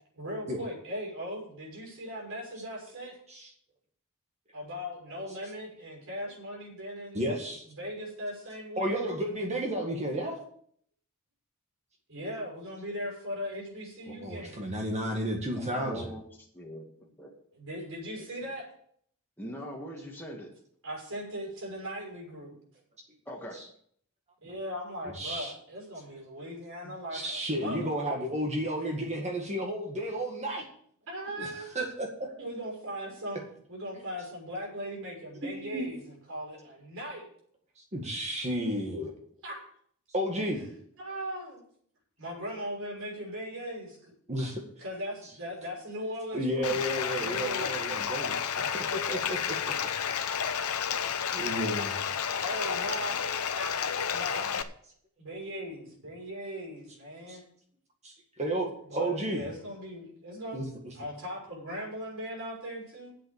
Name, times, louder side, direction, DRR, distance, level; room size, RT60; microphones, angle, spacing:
voice 1, 0.1-3.1 4.5-7.2 7.7-8.9 12.1-14.6 17.5-18.7 20.8-22.5 24.4-27.9 31.1-31.7 32.4-37.2 39.4-39.6 40.3-40.4 41.0-41.6 42.2-44.1 44.8-46.9 47.1-47.8 52.4-53.2 53.6-53.7 54.1-54.6 55.2-57.4 58.9-60.6 60.9-63.1, equal, 65° right, -2 dB, 5.9 m, -39 dB
voice 2, 7.1-7.6 8.8-10.4 14.1-16.1 25.0-25.5 27.1-30.7 31.4-31.5 31.8-32.3 35.4-35.9 37.9-39.1 40.1-40.6 44.3-44.6 46.3-49.7 50.3-50.4 51.3-51.9 57.3-57.4 58.0-59.4 60.5-60.7, right 1 dB, 30° right, 1 dB, 1.9 m, -32 dB
voice 3, 15.6-16.2 16.5-17.3 18.2-18.3 19.4-20.5 23.2-23.6, equal, 10° left, -3 dB, 1.7 m, -42 dB
Bathtub (filling or washing), 46.6-54.6, left 7 dB, 90° left, 0.8 m, -31 dB
8.3 x 7.6 x 8.8 m, 0.63 s
head